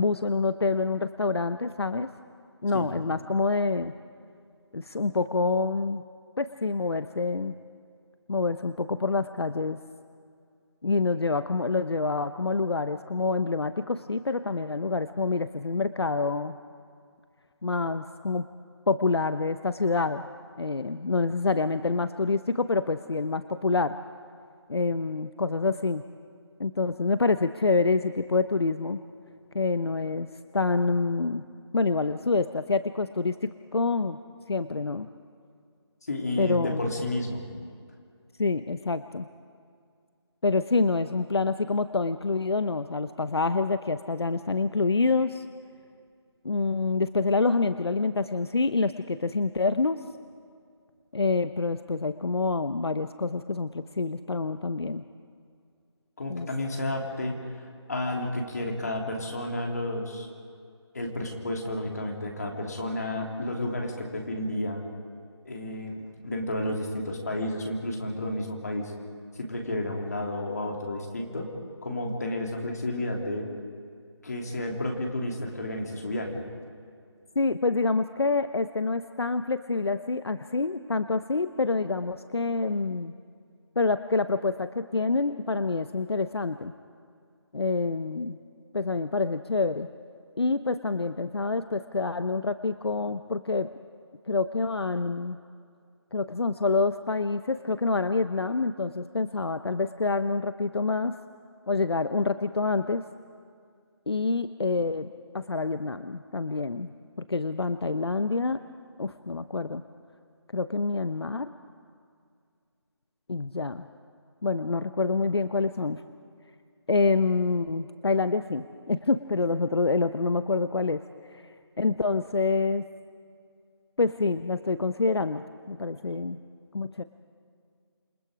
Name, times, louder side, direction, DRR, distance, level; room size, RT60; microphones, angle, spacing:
voice 1, 0.0-2.1 2.6-3.9 4.7-6.0 6.4-7.5 8.3-9.8 10.8-16.6 17.6-18.5 18.9-20.2 20.6-24.0 24.7-26.0 26.6-29.0 29.5-30.3 30.5-31.4 31.7-34.2 34.5-35.1 36.4-36.8 38.4-39.3 40.4-45.4 46.4-50.0 51.1-55.0 56.3-56.5 77.4-83.1 83.8-86.7 87.5-88.4 88.7-89.9 90.4-93.7 94.3-95.4 96.1-101.2 101.7-103.1 104.1-105.1 105.3-108.6 109.0-109.8 110.5-111.5 113.3-113.9 114.4-116.0 116.9-121.0 121.3-121.4 121.8-122.8 124.0-126.4 126.7-127.0, left 3 dB, 65° left, 11 dB, 0.8 m, -27 dB
voice 2, 36.1-37.4 56.2-60.3 60.9-64.8 65.4-68.9 69.3-71.5 71.8-73.5 74.2-76.4, left 1 dB, 35° left, 1 dB, 3.1 m, -31 dB
27.5 x 24.5 x 5.0 m, 2.3 s
figure-of-eight pair, 175°, 14 cm